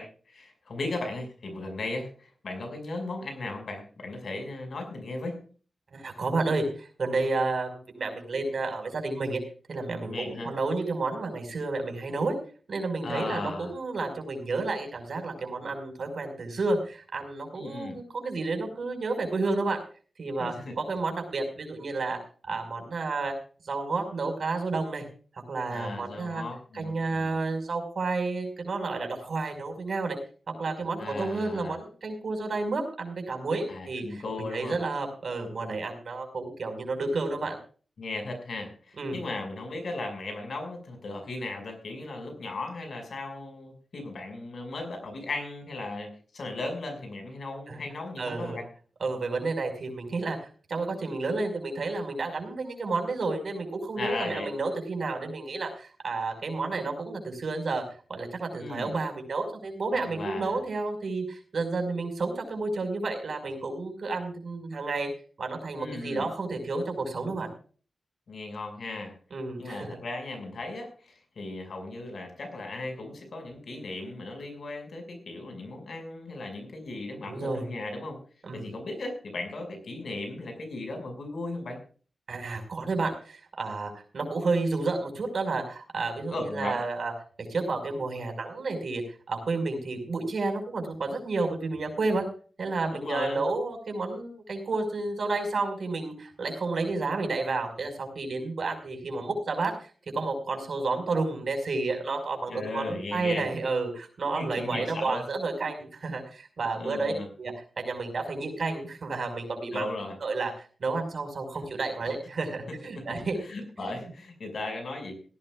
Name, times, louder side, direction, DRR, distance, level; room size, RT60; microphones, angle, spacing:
voice 1, 0.0-5.4 10.1-10.5 13.0-13.7 17.5-18.0 20.4-20.7 25.7-27.4 31.0-31.8 33.7-34.8 38.0-48.7 54.0-54.5 58.5-58.9 59.9-60.6 65.8-66.3 68.3-69.1 69.6-78.2 78.5-81.8 86.3-86.8 92.9-93.4 102.5-103.5 104.3-105.2 106.7-107.3 109.7-110.2 112.9-113.0 113.4-115.2, left 2 dB, 65° left, 5 dB, 6.0 m, -36 dB
voice 2, 5.9-9.4 9.7-12.4 12.7-19.8 20.2-22.2 22.5-23.3 23.6-25.0 25.5-26.4 26.7-30.2 30.5-34.2 34.5-37.6 39.0-39.2 47.7-47.8 48.2-48.6 49.0-50.4 50.7-57.8 58.1-65.1 65.4-67.5 69.3-70.0 77.2-77.7 78.4-78.6 82.3-87.1 87.4-92.3 92.6-107.1 107.4-109.9 110.2-110.5 110.8-113.4, right 3 dB, 60° right, 5 dB, 5.5 m, -31 dB
17.5 x 17.0 x 2.5 m, 0.40 s
wide cardioid pair, 95°, 0 cm